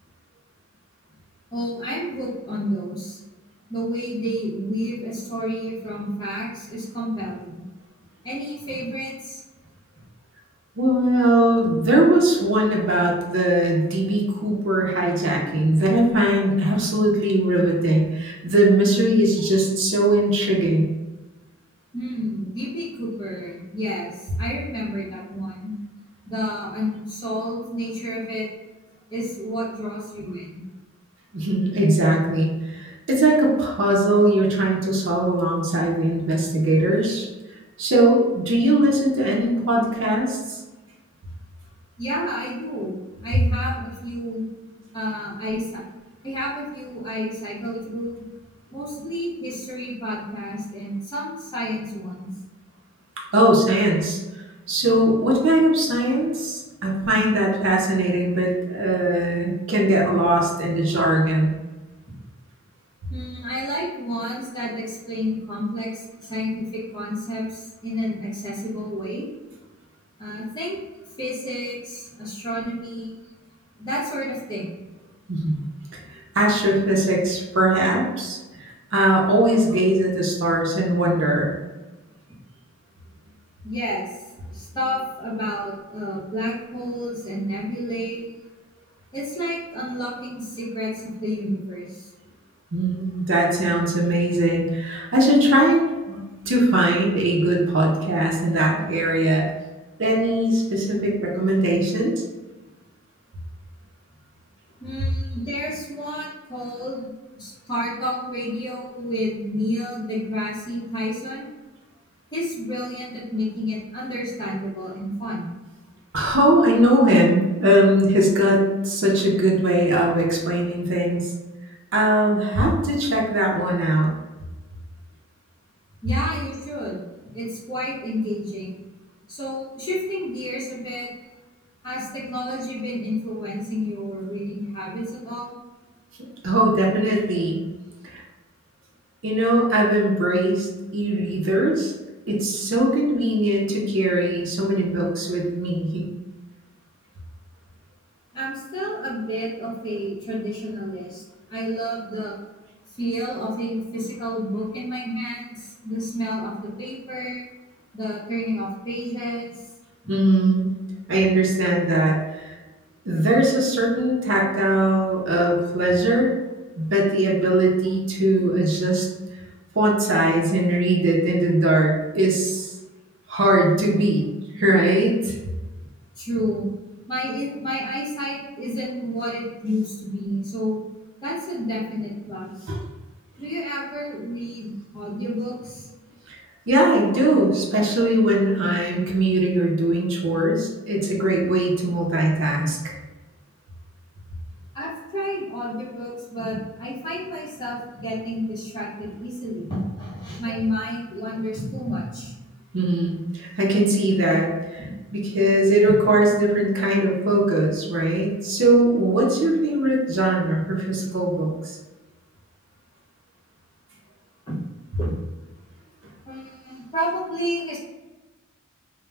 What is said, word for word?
Oh, I'm hooked on those. The way they weave a story from facts is compelling. Any favorites? Well, there was one about the D B. Cooper hijacking that I found absolutely riveting. The mystery is just so intriguing. Hmm, D B. Cooper. Yes, I remember that one. The unsolved nature of it is what draws you in. Exactly. It's like a puzzle you're trying to solve alongside the investigators. So, do you listen to any podcasts? Yeah, I do. I have a few. Uh, I cy- I have a few I cycle through, mostly history podcast and some science ones. Oh, science. So, what kind of science? I find that fascinating, but uh, can get lost in the jargon. Hmm, I like ones that explain complex scientific concepts in an accessible way. Uh, think physics, astronomy, that sort of thing. Astrophysics, perhaps. Uh, always gaze at the stars and wonder. Yes, stuff about uh, black holes and nebulae. It's like unlocking secrets of the universe. Mm, that sounds amazing. I should try to find a good podcast in that area. Any specific recommendations? Hmm, there's one called Star Talk Radio with Neil deGrasse Tyson. He's brilliant at making it understandable and fun. Oh, I know him. Um, he's got such a good way of explaining things. I'll have to check that one out. Yeah, you should. It's quite engaging. So, shifting gears a bit, has technology been influencing your reading habits at all? Oh, definitely. You know, I've embraced e readers. It's so convenient to carry so many books with me. I'm still a bit of a traditionalist. I love the feel of a physical book in my hands, the smell of the paper, the turning of pages. Mhm. I understand that. There's a certain tactile uh, pleasure, but the ability to adjust font size and read it in the dark is hard to beat, right? True. My in, my eyesight isn't what it used to be, so that's a definite plus. Do you ever read audiobooks? Yeah, I do, especially when I'm commuting or doing chores. It's a great way to multitask. I've tried audiobooks, but I find myself getting distracted easily. My mind wanders too much. Mhm. I can see that because it requires different kind of focus, right? So, what's your favorite genre for physical books? Mm, probably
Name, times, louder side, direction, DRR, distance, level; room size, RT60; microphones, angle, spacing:
voice 1, 1.5-3.2 3.7-7.6 8.2-9.4 21.9-25.7 26.3-28.5 29.1-30.6 42.0-42.9 43.2-44.4 44.9-45.8 46.2-48.2 48.7-52.1 57.0-57.1 62.1-62.2 63.1-69.3 70.2-70.8 71.2-73.2 73.8-74.7 83.6-84.1 84.5-88.3 89.1-92.1 104.8-111.5 112.3-115.5 126.0-127.0 127.2-128.7 129.3-131.1 131.8-135.5 148.3-151.2 151.5-152.4 153.0-157.4 157.9-159.5 175.8-175.9 176.2-176.7 177.1-180.8 181.2-182.7 183.4-185.9 194.7-202.3 204.8-204.9 214.5-214.6 215.0-215.1 216.3-217.8, equal, 20° left, -6 dB, 0.7 m, -30 dB
voice 2, 10.8-20.9 31.3-37.3 37.8-40.6 53.3-54.2 54.7-61.5 75.3-75.6 76.3-78.4 78.9-81.5 92.7-99.5 100.0-102.1 116.1-121.2 121.9-124.1 136.4-137.6 138.0-138.2 139.2-140.7 140.9-141.9 142.3-146.1 160.1-160.7 161.1-162.5 163.0-166.3 166.8-169.1 169.7-172.7 173.3-174.2 174.5-175.4 182.7-182.8 186.3-186.4 186.7-192.9 202.7-204.9 205.1-211.8, right 1 dB, 65° right, -1 dB, 0.6 m, -20 dB
2.2 x 2.0 x 3.2 m, 1.1 s
head